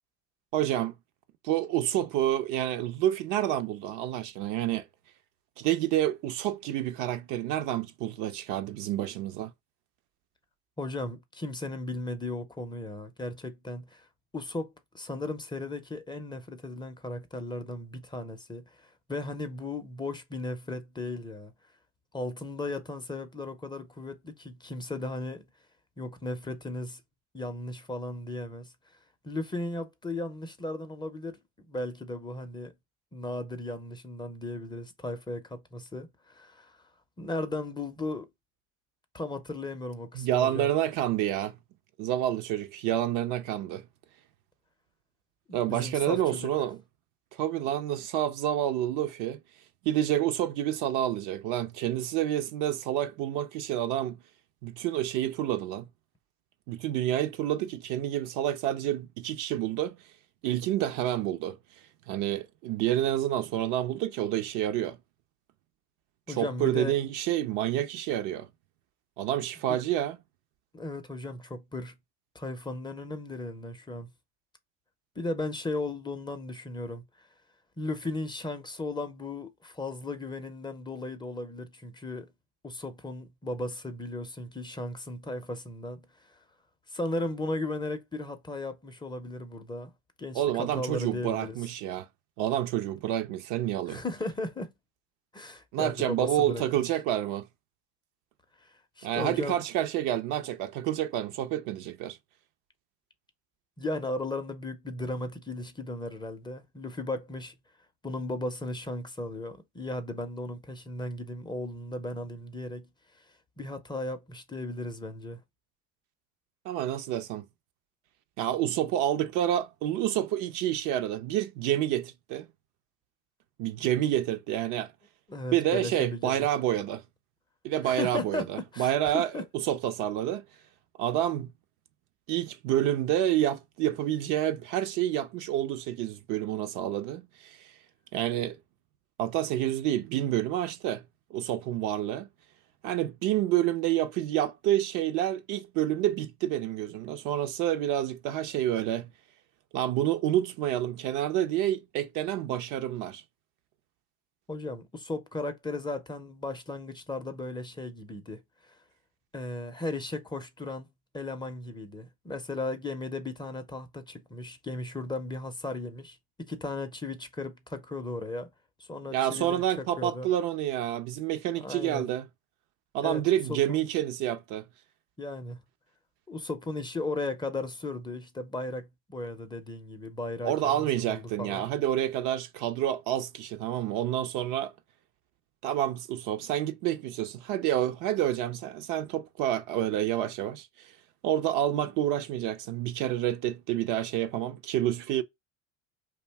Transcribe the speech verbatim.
Hocam bu Usopp'u yani Luffy nereden buldu Allah aşkına? Yani gide gide Usopp gibi bir karakteri nereden buldu da çıkardı bizim başımıza? Hocam kimsenin bilmediği o konu ya. Gerçekten Usopp sanırım serideki en nefret edilen karakterlerden bir tanesi. Ve hani bu boş bir nefret değil ya. Altında yatan sebepler o kadar kuvvetli ki kimse de hani yok nefretiniz yanlış falan diyemez. Luffy'nin yaptığı yanlışlardan olabilir. Belki de bu hani nadir yanlışından diyebiliriz tayfaya katması. Nereden buldu tam hatırlayamıyorum o kısmı hocam. Yalanlarına kandı ya. Zavallı çocuk yalanlarına kandı. Ya Bizim başka neden saf olsun çocuk. oğlum? Tabii lan saf zavallı Luffy gidecek Usopp gibi salağı alacak. Lan kendisi seviyesinde salak bulmak için adam bütün o şeyi turladı lan. Bütün dünyayı turladı ki kendi gibi salak sadece iki kişi buldu. İlkini de hemen buldu. Hani diğerini en azından sonradan buldu ki o da işe yarıyor. Hocam bir Chopper de dediğin şey manyak işe yarıyor. Adam şifacı ya. evet hocam Chopper tayfanın en önemlilerinden şu an. Bir de ben şey olduğundan düşünüyorum. Luffy'nin Shanks'a olan bu fazla güveninden dolayı da olabilir. Çünkü Usopp'un babası biliyorsun ki Shanks'ın tayfasından. Sanırım buna güvenerek bir hata yapmış olabilir burada. Gençlik Oğlum adam hataları çocuğu diyebiliriz. bırakmış ya. Adam çocuğu bırakmış. Sen niye alıyorsun? Ne Bence yapacağım? Baba babası oğul bırakmış. takılacaklar mı? İşte Yani hadi hocam karşı karşıya geldi. Ne yapacaklar? Takılacaklar mı? Sohbet mi edecekler? yani aralarında büyük bir dramatik ilişki döner herhalde. Luffy bakmış bunun babasını Shanks alıyor. İyi hadi ben de onun peşinden gideyim oğlunu da ben alayım diyerek bir hata yapmış diyebiliriz bence. Ama nasıl desem? Ya Usopp'u aldıkları Usopp'u iki işe yaradı. Bir gemi getirtti. Bir gemi getirtti yani. Bir Evet de beleşe bir şey gemi. bayrağı boyadı. Bir de bayrağı boyadı. Bayrağı Usopp tasarladı. Adam ilk bölümde yap, yapabileceği her şeyi yapmış oldu sekiz yüz bölüm ona sağladı. Yani hatta sekiz yüz değil bin bölümü aştı Usopp'un varlığı. Yani bin bölümde yapı, yaptığı şeyler ilk bölümde bitti benim gözümde. Sonrası birazcık daha şey böyle lan bunu unutmayalım kenarda diye eklenen başarımlar. Hocam Usopp karakteri zaten başlangıçlarda böyle şey gibiydi. Ee, her işe koşturan eleman gibiydi. Mesela gemide bir tane tahta çıkmış. Gemi şuradan bir hasar yemiş. İki tane çivi çıkarıp takıyordu oraya. Sonra Ya çivileri sonradan çakıyordu. kapattılar onu ya. Bizim mekanikçi Aynen. geldi. Adam Evet direkt gemiyi Usopp'un kendisi yaptı. yani Usopp'un işi oraya kadar sürdü. İşte bayrak boyadı dediğin gibi. Bayrağı Orada kırmızı buldu almayacaktın ya. falan. Hadi oraya kadar kadro az kişi tamam mı? Ondan sonra tamam Usopp sen gitmek mi istiyorsun? Hadi ya, hadi hocam sen sen topukla öyle yavaş yavaş. Orada almakla uğraşmayacaksın. Bir kere reddetti bir daha şey yapamam. Killus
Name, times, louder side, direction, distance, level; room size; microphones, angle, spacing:
voice 1, 0.5-0.9 1.4-4.8 5.6-9.5 40.2-41.6 42.0-43.8 45.5-46.8 47.4-49.4 49.8-54.2 54.6-55.9 56.7-60.0 60.4-61.6 62.1-65.0 66.3-68.5 69.2-70.2 90.3-92.1 92.4-94.0 95.7-97.5 99.0-102.2 116.7-117.4 118.4-122.5 123.6-124.9 125.5-127.0 127.6-130.5 131.0-131.5 132.3-137.7 138.1-138.6 139.2-141.0 141.3-142.3 142.8-149.1 149.7-153.2 169.1-172.3 172.9-174.6 180.4-184.7 185.6-190.9 191.2-195.2, right 12 dB, 60° right, 0.5 m, -28 dB
voice 2, 10.8-14.1 14.3-21.5 22.1-25.4 26.0-27.0 27.3-29.0 29.2-31.4 31.7-32.7 33.1-36.8 37.2-38.3 39.1-40.7 45.5-46.5 66.3-66.9 69.6-69.8 70.7-71.9 72.3-74.1 75.2-77.3 77.8-82.3 82.6-86.4 86.9-89.9 90.2-91.6 93.9-94.7 95.3-96.9 98.6-99.6 103.8-107.6 108.0-112.9 113.1-115.4 125.3-126.5 127.8-129.4 154.5-158.8 159.3-160.9 161.1-168.5 168.8-170.3 171.5-172.1 173.0-173.2 173.5-173.8 175.2-175.6 176.3-181.6, left 2 dB, 15° left, 0.5 m, -36 dB
2.5 x 2.1 x 3.3 m
supercardioid pair, 90°, 35 cm